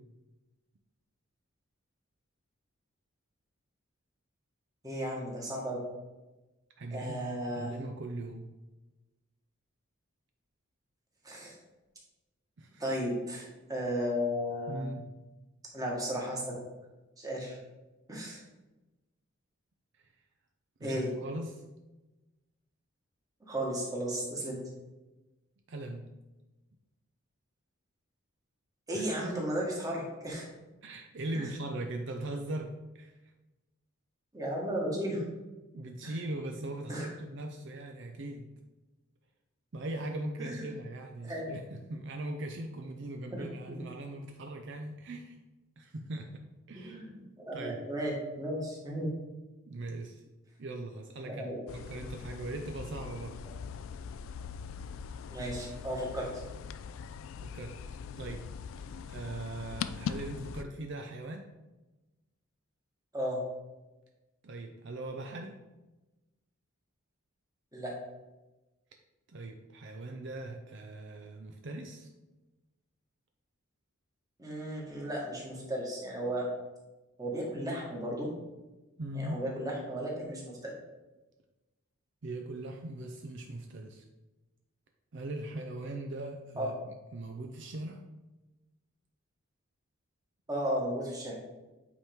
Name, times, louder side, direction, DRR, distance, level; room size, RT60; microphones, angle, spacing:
voice 1, 4.8-5.8 6.9-7.7 11.2-11.5 12.8-14.9 15.7-16.6 17.2-17.6 18.1-18.4 20.8-21.1 23.5-24.6 28.9-30.4 31.3-31.4 34.3-35.2 36.0-36.1 36.9-37.1 40.4-40.6 41.2-41.5 43.3-43.8 46.8-47.1 47.5-49.1 51.2-51.6 55.3-56.3 63.1-63.4 67.7-68.0 74.4-76.5 77.2-78.3 79.2-80.7 86.6-86.7 90.5-91.4, equal, 15° right, -3 dB, 1.6 m, -34 dB
voice 2, 6.8-7.2 7.6-8.5 12.6-12.8 14.7-15.0 20.0-20.1 20.8-21.6 25.7-26.1 28.9-29.1 30.8-33.3 35.7-38.5 39.7-45.4 45.8-46.4 46.7-47.1 47.5-47.9 49.7-50.2 50.6-53.4 57.4-58.4 58.7-61.5 64.4-65.6 69.3-72.1 79.0-79.4 82.2-84.0 85.1-88.0, right 1 dB, 55° right, 3 dB, 0.5 m, -40 dB
sound 1, 51.7-60.6, left 6 dB, 70° left, 0.3 m, -41 dB
8.4 x 4.5 x 3.6 m, 1.1 s
head